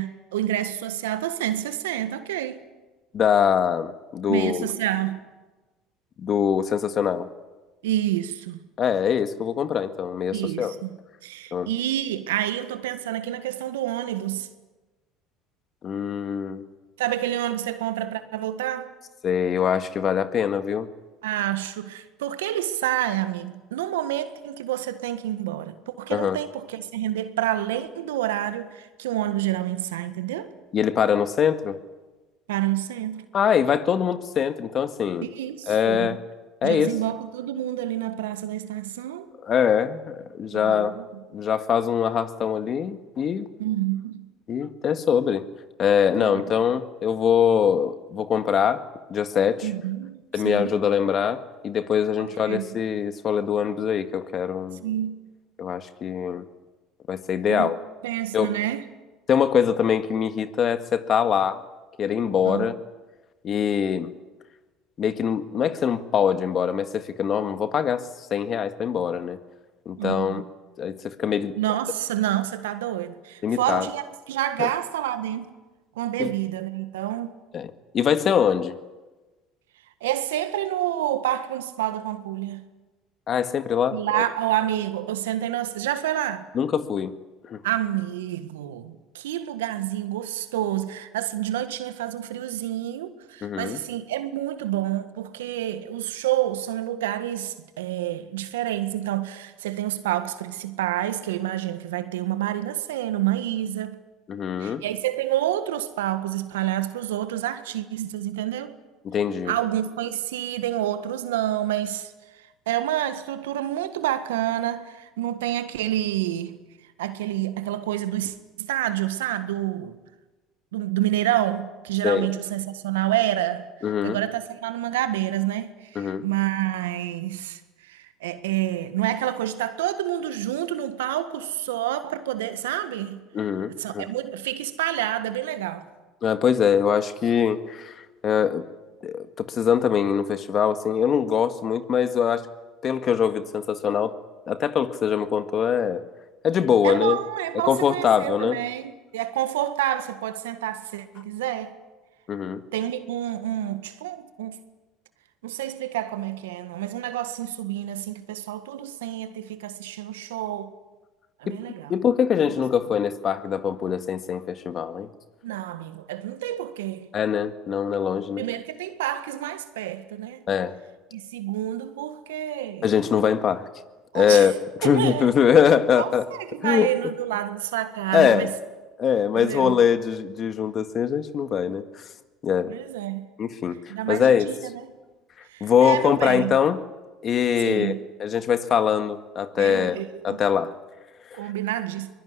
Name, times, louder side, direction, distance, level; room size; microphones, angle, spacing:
voice 1, 0.0-2.6 4.3-5.2 7.8-8.7 10.3-14.5 17.0-18.9 21.2-30.5 32.5-33.3 35.2-36.2 36.6-39.3 40.5-41.0 43.6-44.3 46.2-46.3 49.6-50.8 52.2-52.7 54.8-55.2 57.5-57.7 58.0-58.8 62.4-62.7 70.0-70.4 71.6-75.5 76.0-77.4 80.0-82.6 83.9-86.5 87.6-104.0 104.6-108.7 109.5-112.1 112.7-116.6 117.0-120.0 120.7-123.7 124.0-133.2 133.8-135.9 146.8-151.8 152.7-154.6 155.4-160.7 161.4-161.9 165.4-167.1 168.4-170.4 171.1-172.9 174.1-174.5 174.8-175.3 176.0-178.5 179.3-179.7 182.7-183.3 183.9-184.7 185.5-186.5 187.6-188.0 189.6-190.4 191.3-192.1, right 13 dB, 80° right, 1.6 m, -28 dB
voice 2, 3.1-4.7 6.2-7.3 8.8-10.7 11.5-11.7 15.8-16.6 19.2-20.9 26.1-26.4 30.7-31.8 33.3-35.3 35.7-36.2 36.6-36.9 39.4-41.0 41.3-43.5 44.5-45.5 45.8-48.8 49.1-49.7 50.3-54.8 55.6-56.4 57.1-57.8 58.3-58.5 59.3-61.6 62.0-62.8 63.4-64.1 65.0-69.4 69.9-70.4 70.8-71.6 73.4-73.9 74.6-74.7 76.2-76.3 77.5-78.8 83.3-84.2 86.5-87.2 87.5-87.6 93.4-93.8 104.3-104.8 109.0-109.5 122.0-122.3 123.8-124.2 126.0-126.2 133.3-134.1 136.2-138.7 139.0-142.5 142.8-144.2 144.5-146.0 146.4-147.2 147.7-148.6 152.3-152.6 161.5-161.6 161.9-165.1 167.1-168.4 170.5-170.8 172.8-173.7 174.1-174.5 174.8-176.2 176.6-176.9 178.1-178.5 179.0-182.1 182.4-182.7 183.4-184.5 185.6-186.8 187.2-187.9 188.2-190.7 191.3-191.5, left 8 dB, 45° left, 1.8 m, -23 dB
23.5 x 21.5 x 9.8 m
hypercardioid pair, 70°, 0 cm